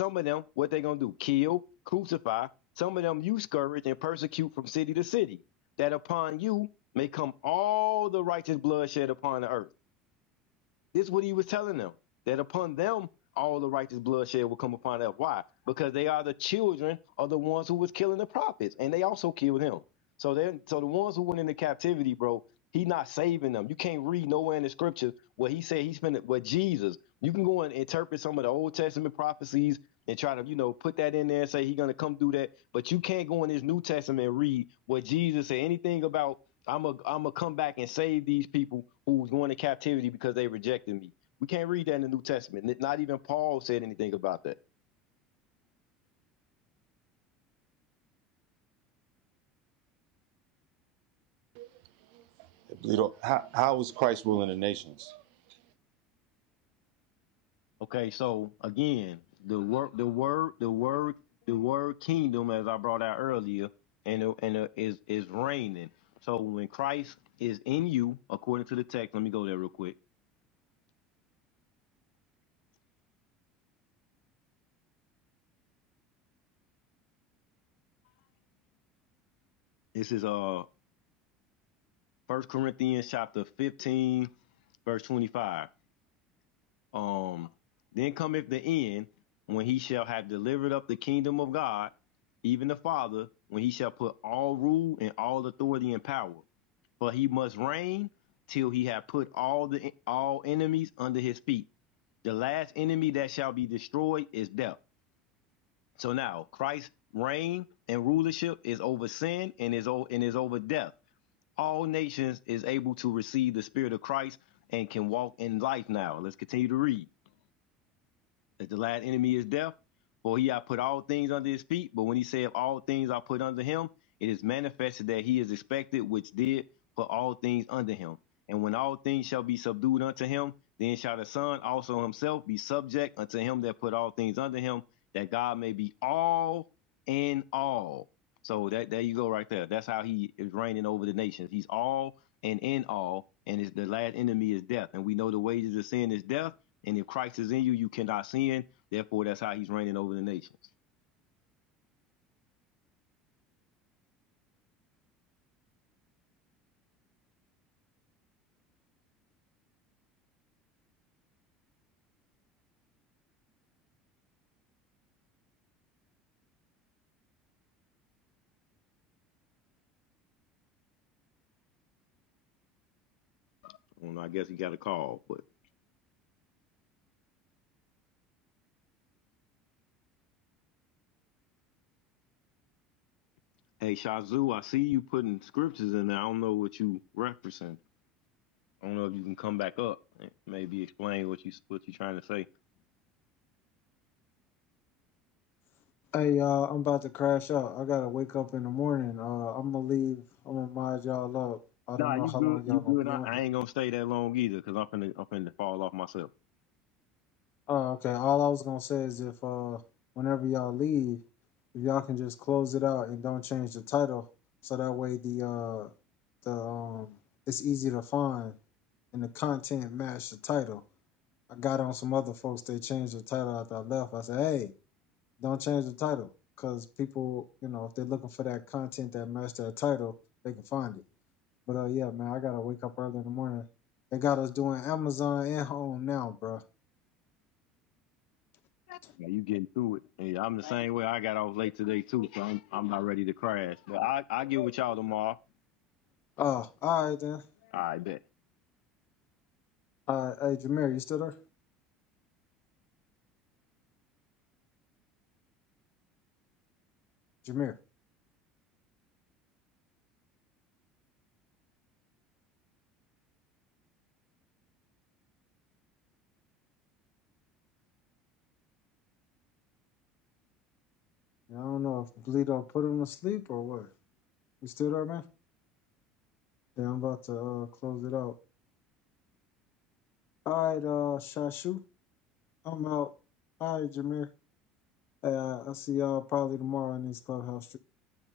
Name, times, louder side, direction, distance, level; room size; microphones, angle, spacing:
voice 1, 0.0-2.5 2.8-5.4 5.8-6.7 6.9-9.7 10.9-11.9 12.3-13.1 13.4-19.8 20.2-22.4 22.7-25.1 25.4-27.0 27.2-29.8 30.1-32.5 32.7-36.4 36.7-41.1 41.5-44.5 57.9-61.1 61.5-63.7 64.1-65.9 66.2-67.1 67.4-69.9 79.9-80.7 82.3-84.3 84.9-85.7 86.9-87.5 87.9-89.1 89.5-91.9 92.4-96.4 97.0-98.1 98.5-101.6 102.2-104.8 106.0-106.9 107.1-110.9 111.6-114.4 114.7-117.1 118.6-119.7 120.2-123.9 124.2-126.6 127.0-128.2 128.5-130.5 130.8-134.8 135.1-136.6 137.1-138.0 138.4-142.1 142.4-146.5 146.8-148.6 148.9-150.4 173.6-173.7 174.0-175.4 183.8-187.8 188.8-192.5 202.0-206.3 238.9-245.4 247.7-248.2, left 17 dB, 70° left, 0.4 m, -30 dB
voice 2, 52.7-55.2, right 15 dB, 65° right, 0.6 m, -29 dB
voice 3, 196.1-201.6 201.9-203.3 207.7-209.8 210.2-211.2 211.7-214.2 214.6-215.9 216.4-217.2 217.5-218.6 219.1-220.8 221.5-224.7 225.4-226.3 226.6-230.1 230.4-231.0 231.7-233.6 234.1-236.6 246.4-247.4 250.1-251.3 257.4-257.7 271.5-273.9 274.6-275.2 276.8-278.3 280.4-281.8 282.6-283.1 283.6-284.3 285.2-287.8, left 11 dB, 55° left, 1.2 m, -32 dB
9.8 x 7.3 x 4.0 m
hypercardioid pair, 70°, 5 cm